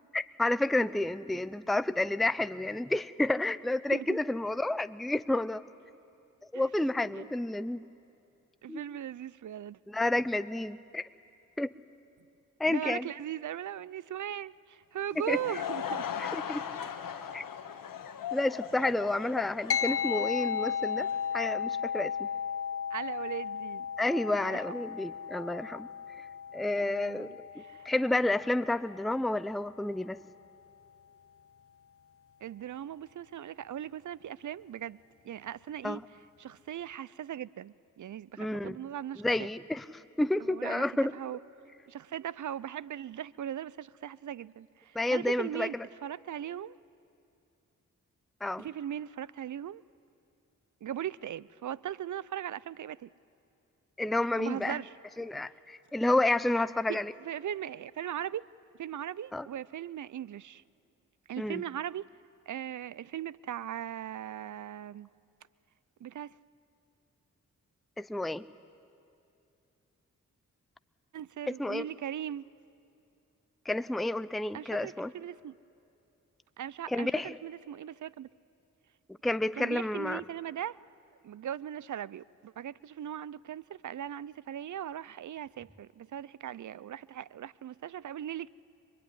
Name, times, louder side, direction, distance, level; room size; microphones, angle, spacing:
voice 1, 0.1-5.6 6.5-7.8 8.7-8.8 9.9-11.1 11.6-11.7 12.6-13.1 15.3-15.4 16.2-16.6 17.3-17.4 18.3-21.1 21.3-22.1 24.0-25.9 26.2-26.3 26.5-27.4 27.8-30.2 35.8-36.0 38.4-38.8 39.2-41.1 44.9-45.7 48.4-48.7 54.0-54.8 55.2-57.1 59.3-59.5 61.4-61.6 68.0-68.4 71.6-71.9 73.7-75.1 76.9-77.3 79.2-80.2, left 2 dB, ahead, 0.6 m, -30 dB
voice 2, 8.6-9.8 12.7-16.2 22.9-23.9 24.4-24.8 26.7-27.9 32.4-35.0 35.2-36.0 36.4-39.5 40.4-40.8 41.1-41.4 41.9-45.8 46.0-46.8 48.6-49.8 50.8-53.1 54.4-54.9 56.9-58.5 58.8-60.6 61.3-62.1 62.5-65.1 66.0-66.3 71.1-72.5 74.5-75.6 76.6-78.3 79.6-80.8 81.2-88.5, right 10 dB, 60° right, 0.6 m, -39 dB
Laughter / Crowd, 15.0-21.3, left 8 dB, 75° left, 1.4 m, -39 dB
sound 1, 19.7-29.4, left 7 dB, 45° left, 0.5 m, -35 dB
25.0 x 21.0 x 9.9 m
supercardioid pair, 45°, 33 cm